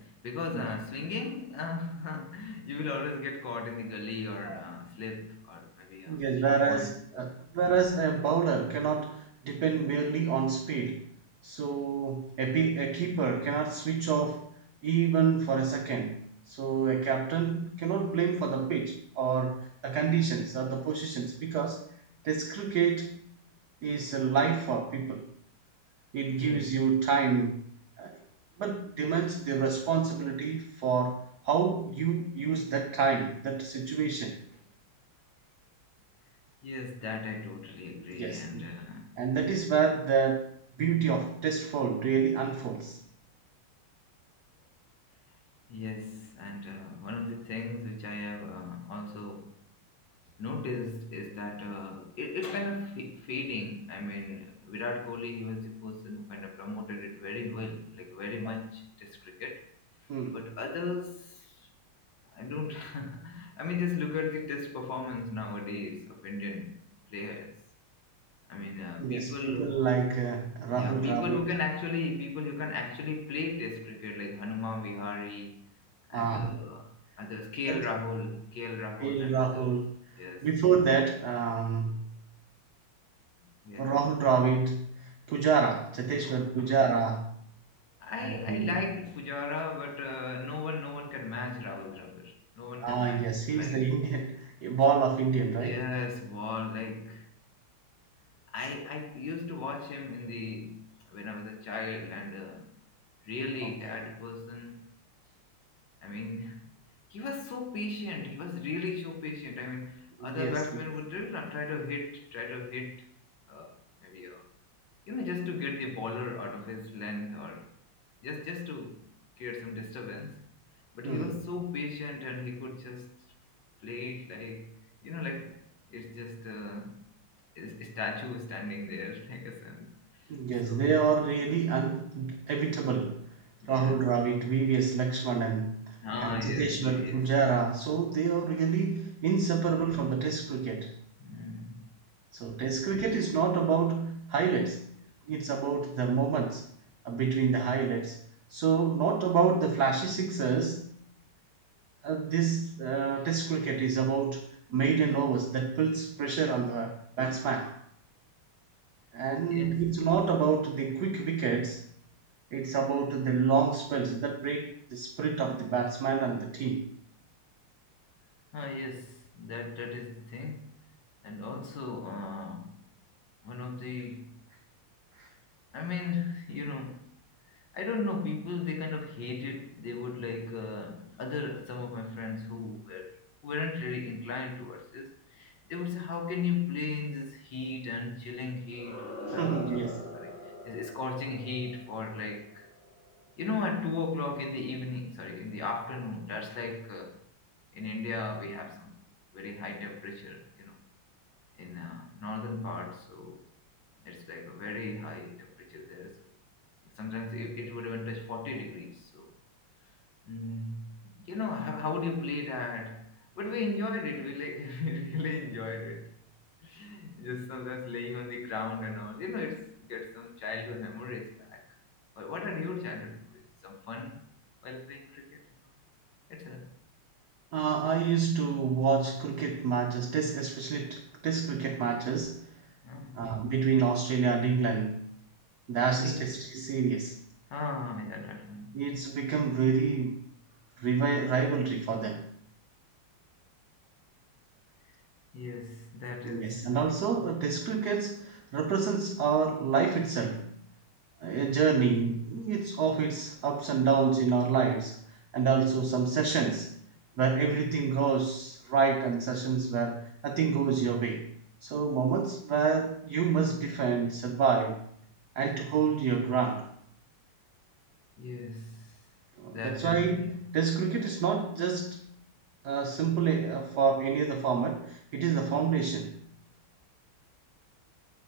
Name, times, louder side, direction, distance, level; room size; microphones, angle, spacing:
voice 1, 0.0-6.9 7.1-7.3 26.3-26.7 36.6-39.1 45.7-49.6 50.4-59.7 60.3-61.7 62.3-67.6 68.5-69.8 70.7-75.7 76.1-79.8 80.2-80.5 83.6-84.0 86.2-86.7 88.0-93.2 93.5-94.0 95.6-97.3 98.5-102.7 103.2-104.9 106.0-106.6 107.1-113.1 113.5-114.5 115.1-117.7 118.2-119.0 119.4-120.4 120.9-123.2 123.8-124.8 125.0-125.6 125.9-127.1 127.5-130.3 130.6-130.9 133.6-134.0 136.0-137.3 141.2-142.0 159.5-159.8 168.5-170.7 171.2-172.9 173.4-174.4 175.7-177.1 177.5-183.2 183.4-192.7 193.4-197.2 197.7-199.0 199.3-200.8 201.6-203.4 204.0-206.3 207.0-209.3 210.3-216.1 216.6-221.6 222.2-224.2 224.6-225.4 226.3-226.7 232.8-233.2 235.8-236.3 237.5-238.8 245.3-246.7 268.2-269.0 269.5-270.1, left 4 dB, 65° left, 1.3 m, -37 dB
voice 2, 6.1-11.0 11.4-14.5 14.8-16.2 16.5-21.8 22.2-23.2 23.8-25.3 26.1-27.6 28.0-28.2 28.6-34.4 38.0-38.6 39.2-40.5 40.8-43.0 60.1-60.4 69.0-71.4 76.1-76.6 77.7-77.9 79.0-79.8 80.4-82.0 83.8-87.3 88.2-88.8 92.8-95.8 110.2-110.6 121.0-121.4 130.3-133.3 133.7-140.9 142.3-144.8 145.3-146.6 147.0-148.2 148.5-150.9 152.0-157.8 159.1-161.9 162.5-166.9 175.2-175.3 189.3-190.1 227.5-232.6 233.1-235.1 235.7-237.2 238.7-240.2 240.8-242.3 246.2-250.5 251.2-256.8 257.2-261.3 261.6-264.8 265.4-266.7 269.4-272.0 272.6-276.2, right 6 dB, 80° right, 0.9 m, -28 dB
sound 1, 188.7-193.6, left 1 dB, 85° left, 3.6 m, -42 dB
8.2 x 7.5 x 2.7 m
omnidirectional pair, 2.4 m